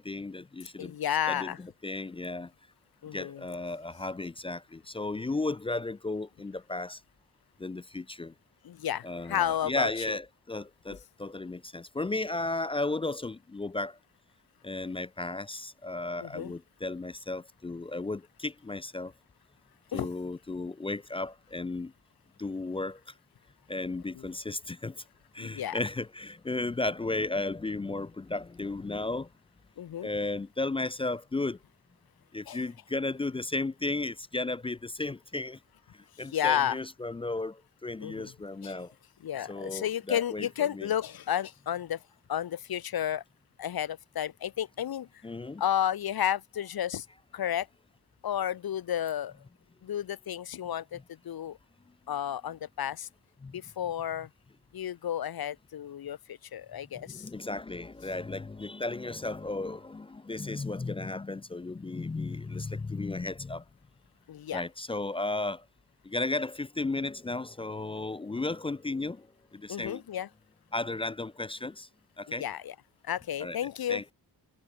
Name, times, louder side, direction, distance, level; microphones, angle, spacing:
voice 1, 0.0-0.9 1.3-2.5 3.1-7.0 7.6-8.3 9.0-14.0 14.6-19.1 19.9-21.9 22.4-23.0 23.7-24.9 25.3-29.3 30.0-31.6 32.3-35.6 36.2-37.6 37.8-38.9 39.5-40.5 40.7-40.9 45.2-45.6 53.4-53.6 57.1-63.6 64.5-65.6 66.1-69.2 69.5-70.0 70.7-71.9 72.2-72.4 73.4-73.6 73.9-74.1, left 2 dB, 15° left, 0.3 m, -34 dB
voice 2, 0.8-1.6 3.0-3.4 8.6-10.2 16.2-16.5 19.9-20.1 24.1-24.3 25.4-25.8 29.8-30.1 32.5-32.6 36.3-36.8 38.0-38.3 38.6-38.8 39.2-42.0 42.3-43.2 43.6-45.1 45.6-47.0 47.3-47.7 48.2-49.3 49.8-51.0 51.2-51.6 52.1-53.1 53.5-54.3 54.7-57.3 64.3-64.6 69.7-70.3 72.3-72.7 73.0-74.0, left 10 dB, 65° left, 1.3 m, -32 dB
cardioid pair, 85°, 39 cm